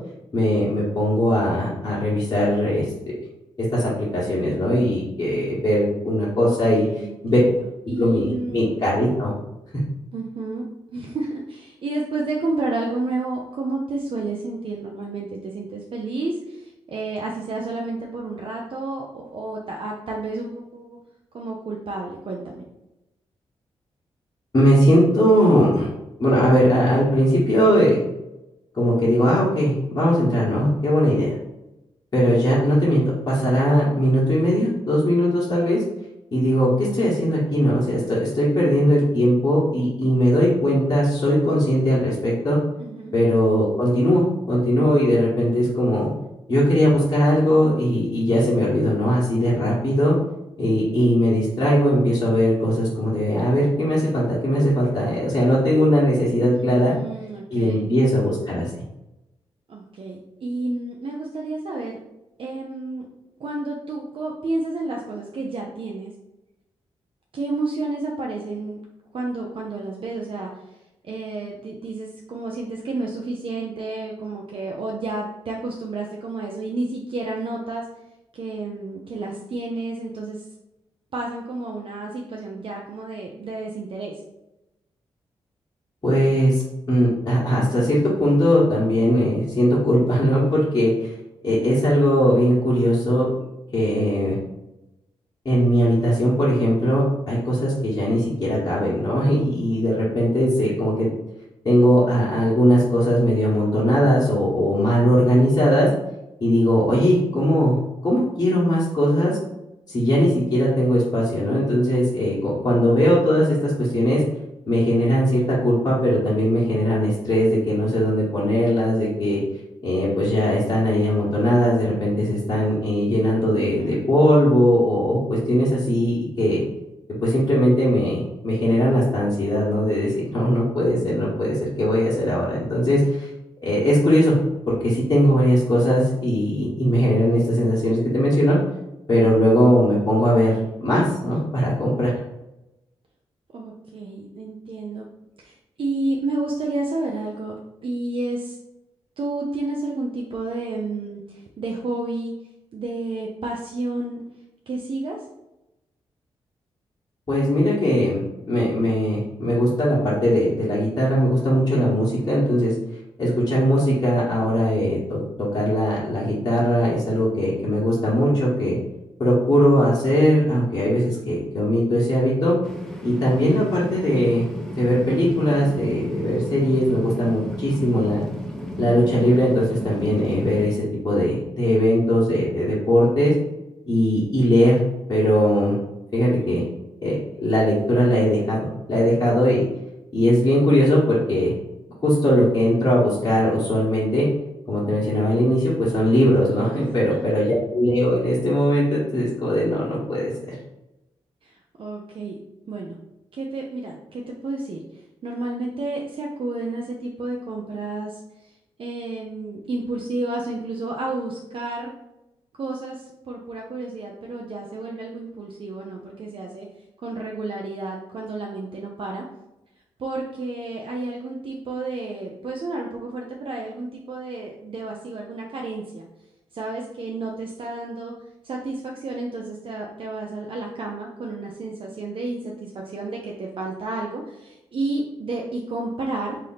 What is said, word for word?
me me pongo a a revisar, este, estas aplicaciones, ¿no? Y que ver una cosa y ver, por ejemplo, mi mi Y carrito. ujú. Y después de comprar algo nuevo, ¿cómo te sueles sentir normalmente? ¿Te sientes feliz? Eh, así sea solamente por un rato o, o ta- ah, tal vez un poco como culpable. Cuéntame. Me siento, bueno, a ver, a al principio, eh, como que digo: "Ah, okey, vamos a entrar, ¿no? Qué buena idea". Pero ya, no te miento, pasará minuto y medio, dos minutos tal vez, y digo: "¿Qué estoy haciendo aquí?", ¿no? O sea, esto estoy perdiendo el tiempo y y me doy cuenta, soy consciente al respecto, Ujú. pero continúo, continúo y de repente es como, yo quería buscar algo y y ya se me olvidó, ¿no? Así de rápido, y y me distraigo, empiezo a ver cosas como de, a ver, ¿qué me hace falta? ¿Qué me hace falta? Eh, o sea, no tengo una necesidad clara Mm, y ok, empiezo a buscar así. ok. Y mm, me gustaría saber, em, cuando tú co- piensas en las cosas que ya tienes, ¿qué emociones aparecen cuando, cuando las ves? O sea, eh, di- dices como sientes que no es suficiente, como que, o ya te acostumbraste como a eso y ni siquiera notas que, mm, que las tienes, entonces pasan como a una situación ya como de, de desinterés. Pues, mm, ha hasta cierto punto también, eh, siento culpa, ¿no? Porque, e es algo bien curioso que en mi habitación, por ejemplo, hay cosas que ya ni siquiera caben, ¿no? Y y de repente se como que tengo a algunas cosas medio amontonadas o o mal organizadas, y digo: "Oye, ¿cómo cómo quiero más cosas si ya ni siquiera tengo espacio?", ¿no? Entonces, eh, cu cuando veo todas estas cuestiones, me generan cierta culpa, pero también me generan estrés de que no sé dónde ponerlas, de que, eh, pues, ya están ahí amontonadas, de repente se están, eh, llenando de de Ujú. polvo o o cuestiones así que que, pues, simplemente me me generan hasta ansiedad, ¿no? De decir: "No, no puede ser, no puede ser, ¿qué voy a hacer ahora?". Entonces, eh, es curioso, porque sí tengo varias cosas y y me generan estas sensaciones que te menciono, pero luego me pongo a ver más, ¿no? Para comprar. Ok, entiendo. Y me gustaría saber algo, y es, ¿tú tienes algún tipo de, mm, de hobby, de pasión que sigas? Pues mira que me me me gusta la parte de de la guitarra, me gusta mucho la música, entonces, escuchar música, ahora, eh, to tocar la la guitarra es algo que que me gusta mucho, que procuro hacer, aunque hay veces que que omito ese hábito. Y también la parte de de ver películas, de de ver series, me gusta muchísimo la la lucha libre, entonces también, eh, ver ese tipo de de eventos, de de deportes y y leer, pero fíjate que eh, la lectura la he dejado, la he dejado y y es bien curioso porque justo lo que entro a buscar usualmente, como te mencionaba al inicio, pues son libros, ¿no? Pero pero ya no leo en este momento, entonces es como de no, no puede ser. Ok, bueno, ¿qué te, mira, ¿qué te puedo decir? Normalmente se acuden a ese tipo de compras em, impulsivas o incluso a buscar cosas por pura curiosidad, pero ya se vuelve algo impulsivo, ¿no? Porque se hace con regularidad cuando la mente no para. Porque hay algún tipo de, puede sonar un poco fuerte, pero hay algún tipo de, de vacío, alguna carencia, ¿sabes? Que no te está dando satisfacción, entonces te, va- te vas al- a, la cama con una sensación de insatisfacción, de que te falta algo y de y comprar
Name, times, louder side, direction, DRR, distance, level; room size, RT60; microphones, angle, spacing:
voice 1, 0.3-2.9 3.6-6.8 7.2-7.4 8.0-9.3 24.5-25.9 26.2-28.0 28.7-31.3 32.1-35.8 36.3-42.6 43.1-46.1 46.5-50.1 50.6-56.9 57.5-58.7 86.0-86.6 86.9-91.1 91.4-93.3 93.7-94.4 95.4-101.1 101.6-105.9 106.4-107.8 108.0-109.3 109.9-114.2 114.7-119.4 119.8-126.6 127.2-133.3 133.6-134.4 134.7-138.6 139.1-142.1 157.3-158.2 158.5-162.7 163.2-168.8 169.2-172.5 173.0-174.4 174.8-178.2 178.8-180.8 181.0-183.3 183.9-184.8 185.1-185.7 186.1-186.6 187.0-189.6 190.1-191.5 192.0-194.3 194.7-200.6, equal, 40° left, -7 dB, 1.4 m, -19 dB
voice 2, 6.5-7.5 7.9-8.7 10.1-21.0 21.3-22.4 42.8-43.1 56.5-57.9 59.7-62.0 62.4-63.1 63.4-66.1 67.3-68.8 69.1-70.5 71.0-77.8 78.3-80.4 81.1-84.1 123.5-124.0 143.5-145.1 145.4-147.6 147.8-148.6 149.2-152.3 152.7-154.2 154.7-155.2 186.3-186.7 196.4-196.9 201.4-202.4 202.6-203.0 203.3-208.2 208.8-211.9 212.6-216.7 217.0-219.3 220.0-226.1 226.5-228.1 228.4-236.4, right 2 dB, 55° right, 0 dB, 0.6 m, -30 dB
sound 1, 172.6-180.7, equal, 5° left, 0.6 m, -34 dB
3.3 x 2.8 x 3.9 m, 0.92 s
cardioid pair, 60°, 11 cm